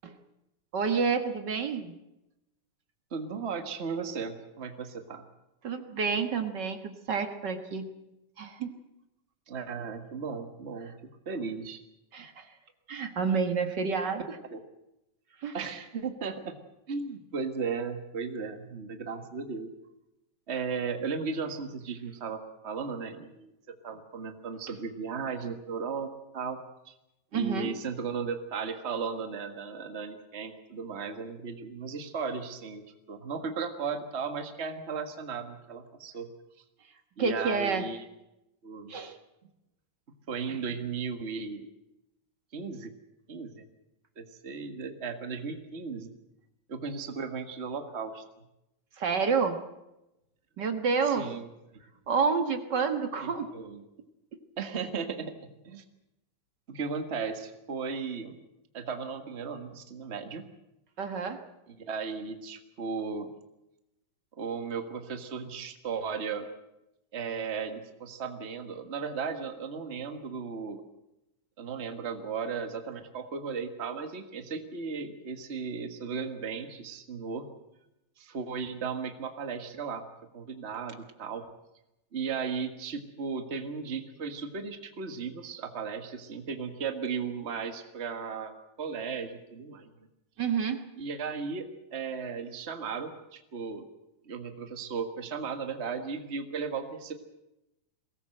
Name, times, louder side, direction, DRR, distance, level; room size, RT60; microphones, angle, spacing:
voice 1, 0.7-1.9 5.6-7.9 8.4-8.7 12.1-12.4 12.9-14.4 15.4-15.5 27.3-27.7 37.2-37.8 38.9-39.1 49.0-49.6 50.6-51.3 52.1-53.5 61.0-61.4 90.4-90.8, right 5 dB, 45° right, 6 dB, 1.4 m, -29 dB
voice 2, 3.1-5.2 9.5-11.8 14.5-14.6 15.5-16.6 16.9-19.7 20.5-23.5 23.8-26.1 26.3-26.9 27.3-36.3 37.2-38.1 38.6-39.0 40.1-41.7 42.5-42.9 43.3-43.6 44.1-46.1 46.7-48.2 51.0-51.5 53.2-53.8 54.6-55.8 56.7-58.4 58.7-60.4 61.7-63.3 64.4-66.5 67.1-70.8 71.6-77.5 78.2-80.1 80.3-81.4 82.1-89.9 91.0-91.6 91.9-93.8 94.2-97.1, right 5 dB, 80° right, 7 dB, 0.6 m, -36 dB
22.5 x 18.0 x 7.8 m, 0.92 s
omnidirectional pair, 4.0 m